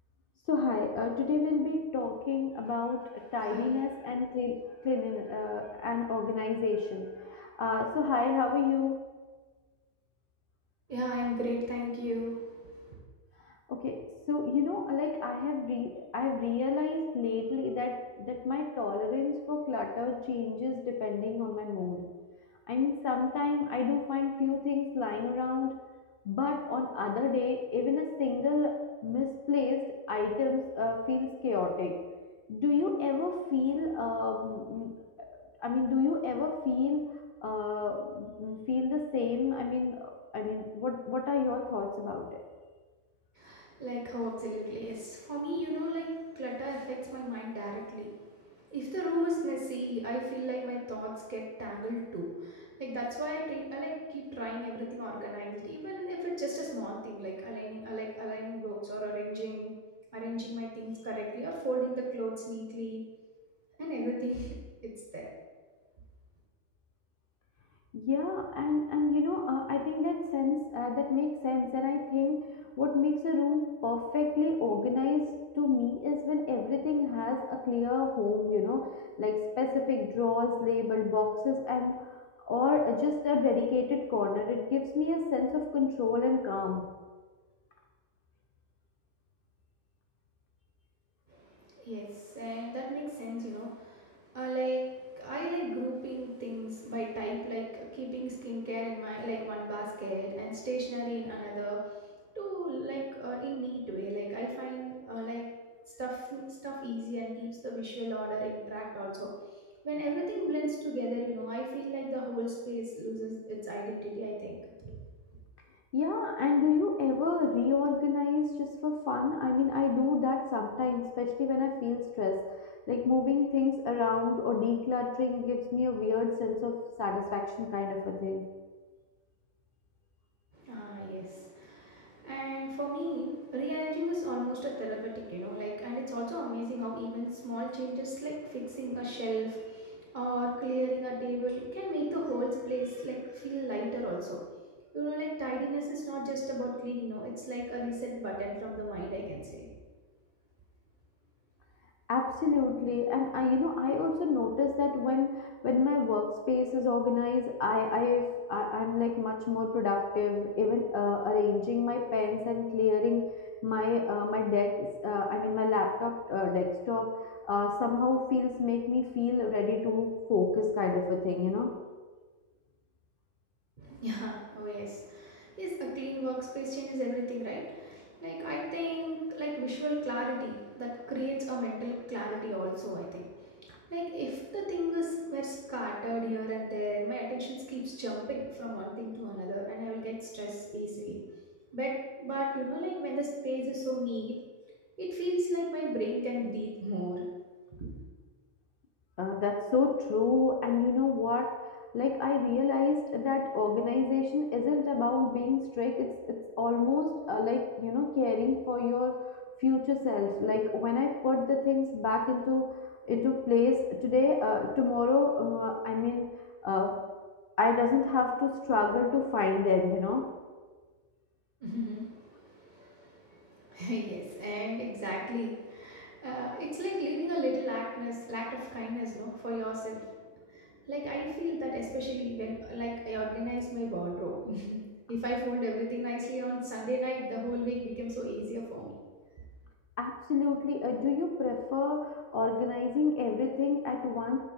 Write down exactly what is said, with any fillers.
So hi, uh, today we'll be talking about tidiness and clean, clean, uh, and organization. Uh, so hi, how are you? Yeah, I'm great, thank you. Okay, so you know, like I have re- I have realized lately that that my tolerance for clutter changes depending on my mood. I mean, sometimes I do find few things lying around, but on other day, even a single misplaced items uh, feels chaotic. Do you ever feel? Um, I mean, do you ever feel uh, mm, feel the same? I mean, uh, I mean, what what are your thoughts about it? Like, oh, absolutely, yes. For me, you know, like, clutter affects my mind directly. If the room is messy, I feel like my thoughts get tangled too. Like, that's why I, treat, I like keep trying everything organized, even if it's just a small thing, like aligning, I like aligning books or arranging, arranging my things correctly or folding the clothes neatly and everything. It's there. Yeah, and and you know, uh, I think that sense uh, that makes sense, and I think what makes a room perfectly organized to me is when everything has a clear home. You know, like specific drawers, labeled boxes, and or just a dedicated corner. It gives me a sense of control and calm. Yes, and that makes sense, you know. Uh, like I like grouping things by type, like uh, keeping skincare in my like one basket and stationery in another, to like uh, in neat way. Like I find uh, like stuff stuff easy and keeps the visual order interact also. When everything blends together, you know, I feel like the whole space loses its identity, I think. Yeah, and do you ever reorganize just for fun? I mean, I do that sometimes, especially when I feel stressed. Like moving things around or decluttering gives me a weird sense of satisfaction, kind of a thing. Ah, yes. And for me, rearranging is almost a therapeutic, you know, like, and it's also amazing how even small changes like fixing a shelf or clearing a table can make the whole place like feel lighter also. You know, like tidiness is not just about cleaning, no, it's like a reset button from the mind, I can say. Absolutely, and I, you know, I also notice that when when my workspace is organized, I I, I I'm like much more productive. Even uh, arranging my pens and clearing my uh, my decks, uh, I mean my laptop uh, desktop, uh, somehow feels make me feel ready to focus, kind of a thing, you know. Yeah, oh yes. Yes, a clean workspace changes everything, right? Like I think like visual clarity that creates a mental clarity also, I think. Like if the things were scattered here and there, my attention keeps jumping from one thing to another and I will get stressed easily. But but you know, like when the space is so neat, it feels like my brain can breathe more. Uh, that's so true. And you know what? Like I realized that organization isn't about being strict. It's it's almost uh, like you know caring for your future self. Like when I put the things back into into place today, uh, tomorrow. Uh, I mean, uh, I doesn't have to struggle to find them. You know. Yes, and exactly. Uh, it's like living a little actness, act of kindness, no, for yourself. Like I feel that especially when like I organize my wardrobe. If I fold everything nicely on Sunday night, the whole week becomes so easier for me. Absolutely. Uh, do you prefer organizing everything at once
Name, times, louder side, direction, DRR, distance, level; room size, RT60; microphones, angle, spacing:
voice 1, 0.5-4.5 4.8-9.0 13.7-14.0 14.3-22.1 22.7-25.7 26.3-28.8 29.0-32.0 32.5-34.9 35.3-37.0 37.4-42.3 67.9-72.5 72.8-75.3 75.6-78.9 79.2-81.9 82.4-86.8 115.9-122.4 122.9-128.5 152.1-163.2 163.6-171.7 199.2-201.5 201.9-209.1 209.6-212.7 213.1-216.3 216.6-216.9 217.6-220.3 240.0-244.4, left 5 dB, 70° left, 3 dB, 0.5 m, -29 dB
voice 2, 3.4-3.8 10.9-12.5 12.8-13.0 43.4-48.1 48.6-59.7 60.1-63.0 63.8-64.5 64.8-65.3 91.3-91.5 91.8-102.0 102.4-105.4 106.0-109.3 109.8-114.9 130.5-144.4 144.9-149.7 173.8-191.2 191.7-191.9 192.2-194.3 195.0-197.2 197.8-197.9 221.6-234.8 235.1-238.9, right 1 dB, 40° right, -2 dB, 0.8 m, -35 dB
6.8 x 2.8 x 5.2 m, 1.4 s
omnidirectional pair, 1.4 m